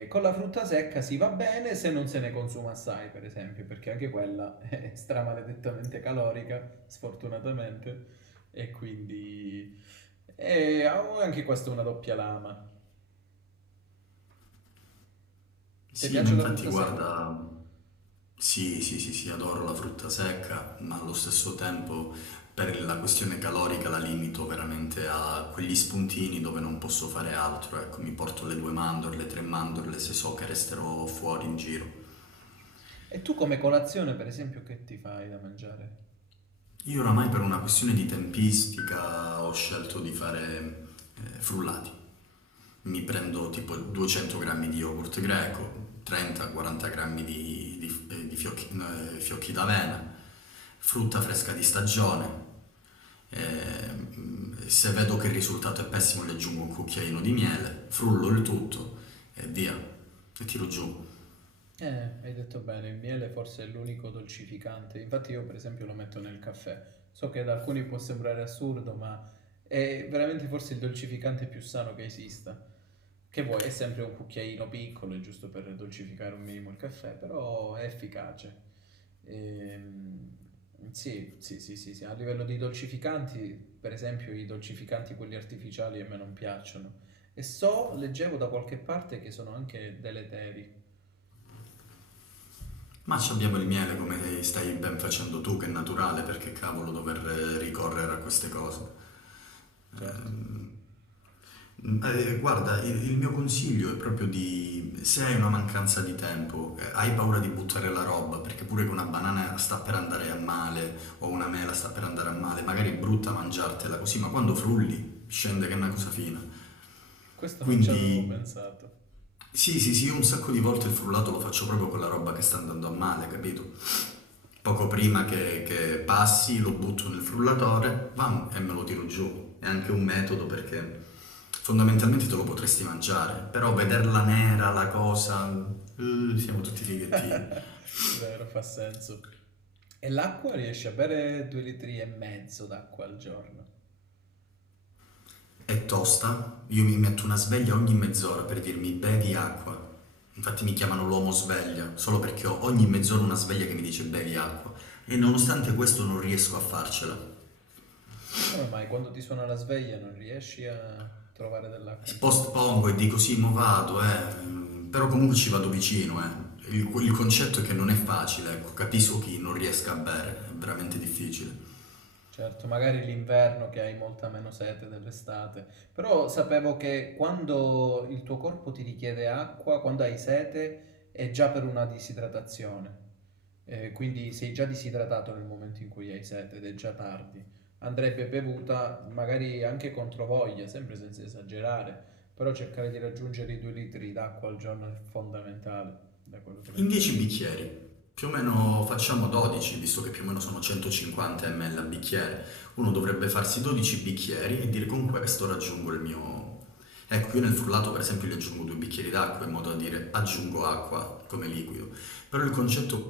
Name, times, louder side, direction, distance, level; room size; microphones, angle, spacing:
voice 1, 0.0-6.7 7.0-8.1 8.5-10.1 10.4-12.6 16.0-16.9 32.9-35.9 61.8-66.9 67.2-69.3 69.7-72.6 73.3-78.6 79.2-80.4 80.8-86.9 87.4-90.7 100.0-100.4 117.4-118.9 136.9-139.2 140.0-143.7 145.6-145.7 158.4-162.3 172.4-180.9 181.1-183.0 183.7-187.5 187.8-192.0 192.4-196.0 196.3-197.1, right 4 dB, 50° right, 0.5 m, -32 dB
voice 2, 15.9-17.5 18.4-33.1 36.8-42.0 42.6-52.5 52.9-60.0 60.4-61.3 91.5-92.0 92.5-92.7 93.1-99.6 99.9-100.7 101.4-118.3 119.5-124.2 124.6-137.4 137.9-138.2 145.3-145.4 145.7-150.0 150.3-157.4 157.9-158.6 162.1-172.1 196.6-197.8 198.2-213.0, left 3 dB, 75° left, 1.3 m, -28 dB
6.3 x 5.0 x 6.7 m
head